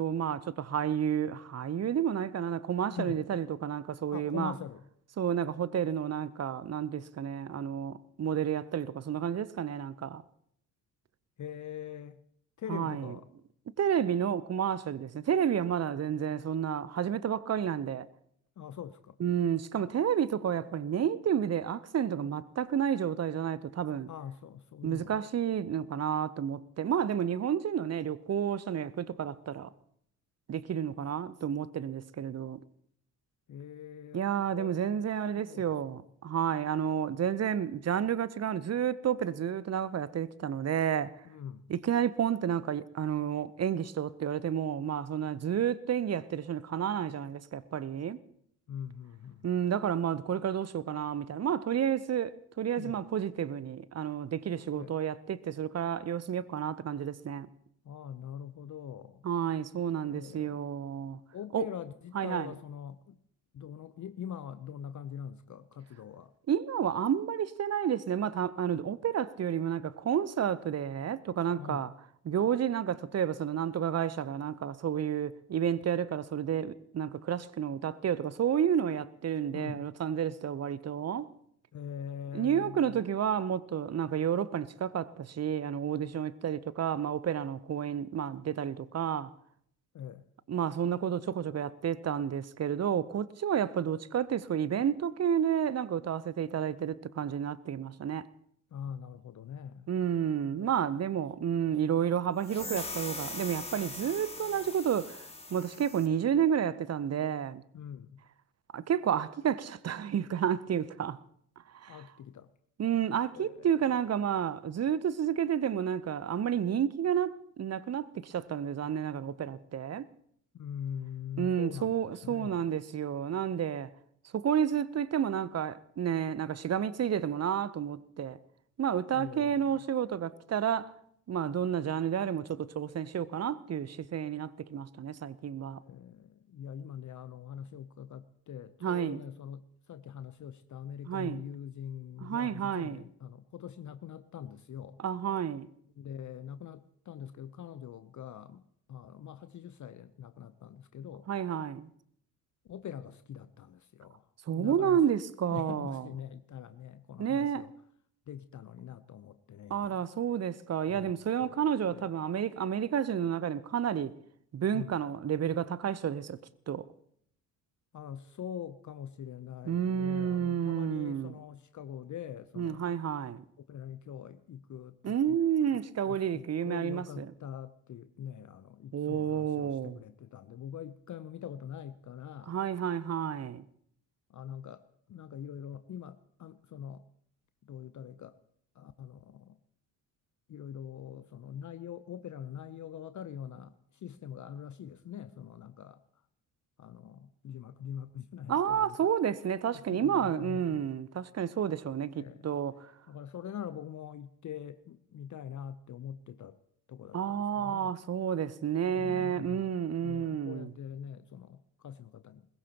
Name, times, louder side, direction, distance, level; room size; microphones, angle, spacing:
voice 1, 0.0-4.5 5.2-10.2 12.7-13.0 13.8-18.1 19.2-24.1 24.8-29.7 30.5-32.6 34.1-41.1 41.7-48.2 49.4-57.5 59.2-61.2 61.5-61.6 62.1-62.5 66.5-71.9 72.3-81.3 82.3-89.3 90.5-98.2 99.9-105.2 105.5-107.6 108.7-111.2 111.8-112.0 112.8-120.1 121.4-123.9 124.3-128.4 128.8-130.9 131.3-135.8 138.8-139.2 141.1-141.4 142.2-143.0 145.0-145.7 151.3-151.9 154.5-156.1 157.2-157.6 159.7-164.1 164.5-166.4 166.7-166.8 169.7-171.4 172.6-173.4 175.0-177.3 178.9-180.0 182.5-183.6 198.5-202.7 207.1-210.7, right 9 dB, 35° right, 0.8 m, -31 dB
voice 2, 2.9-3.2 4.1-4.9 11.4-12.2 12.6-13.3 18.6-19.2 24.1-25.2 33.5-34.2 34.5-34.7 35.4-35.8 41.2-41.7 48.7-49.5 52.8-53.0 54.7-54.9 57.8-59.2 60.0-60.6 61.3-63.2 63.5-66.3 71.6-71.9 79.5-79.9 81.7-83.0 89.9-90.2 98.7-99.9 100.5-101.0 101.6-101.8 107.7-108.2 111.9-112.5 113.3-113.7 120.5-122.7 129.1-129.8 135.8-145.0 146.0-148.6 148.9-151.3 152.6-154.2 154.5-155.0 155.5-157.7 158.3-160.0 160.9-161.1 161.4-161.6 161.9-162.1 164.7-165.0 167.9-172.8 173.6-175.4 176.1-182.5 184.3-184.8 185.1-187.0 187.6-188.4 188.7-189.5 190.5-196.0 196.8-199.0 199.7-200.8 202.1-202.5 203.1-206.6 206.9-207.9 208.9-209.7 210.0-212.5, left 9 dB, 40° left, 0.8 m, -43 dB
sound 1, 102.4-106.1, left 2 dB, 10° left, 2.2 m, -41 dB
21.5 x 21.0 x 3.0 m
figure-of-eight pair, 45°, 46 cm